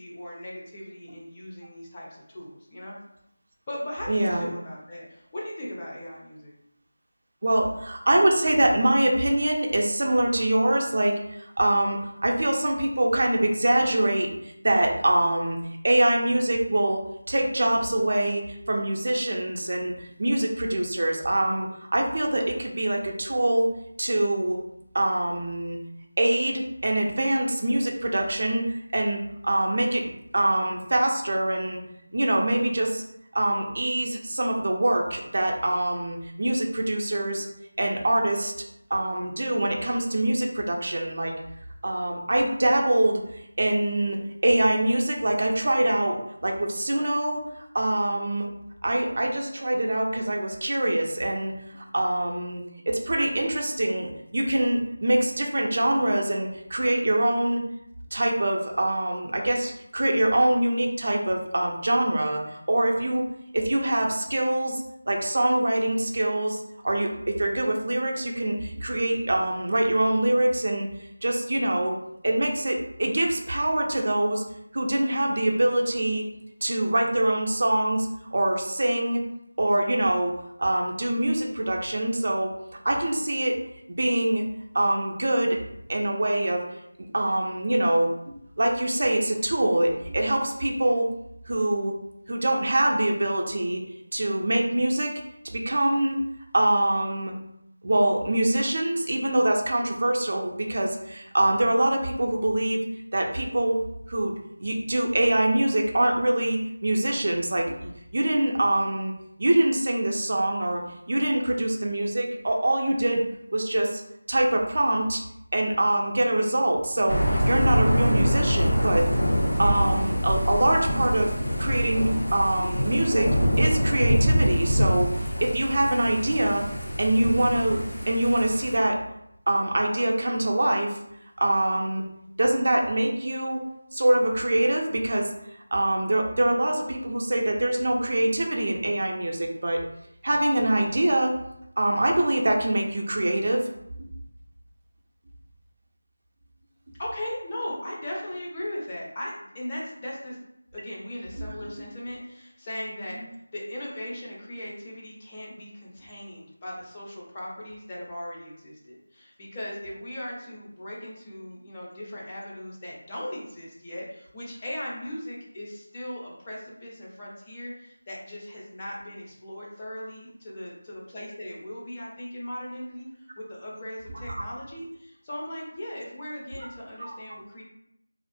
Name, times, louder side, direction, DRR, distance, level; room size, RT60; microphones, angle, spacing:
voice 1, 0.0-3.0 3.7-6.5 147.0-150.4 150.7-153.2 153.5-173.1 173.4-177.6, left 1 dB, 20° left, -5 dB, 0.4 m, -38 dB
voice 2, 4.1-4.5 7.4-11.2 11.6-15.6 15.8-17.0 17.3-23.7 24.0-24.6 24.9-25.8 26.2-31.8 32.1-33.0 33.3-37.5 37.8-38.7 38.9-41.3 41.8-43.2 43.6-44.2 44.4-47.4 47.7-48.5 48.8-57.7 58.1-63.2 63.5-70.9 71.2-72.0 72.2-74.4 74.7-76.2 76.6-79.3 79.6-80.3 80.6-82.5 82.8-83.6 84.0-84.4 84.7-85.6 85.9-86.6 87.1-88.1 88.6-91.1 91.5-91.9 92.3-93.8 94.1-95.1 95.4-96.2 96.5-97.3 97.8-102.8 103.1-103.8 104.1-104.3 104.6-109.1 109.4-110.8 111.1-113.2 113.5-114.0 114.3-115.2 115.5-119.0 119.6-121.3 121.6-123.3 123.6-125.1 125.4-126.6 127.0-127.8 128.1-129.0 129.5-131.0 131.4-132.0 132.4-133.6 133.9-135.3 135.7-139.8 140.2-141.3 141.8-143.6 144.0-144.1 151.4-151.5 174.3-174.4 177.0-177.2, right 1 dB, 50° right, 1 dB, 0.4 m, -24 dB
Thunder / Rain, 117.1-128.8, equal, 80° left, 0.6 m, -25 dB
2.4 x 2.0 x 2.5 m, 0.80 s
figure-of-eight pair, 175°, 0 cm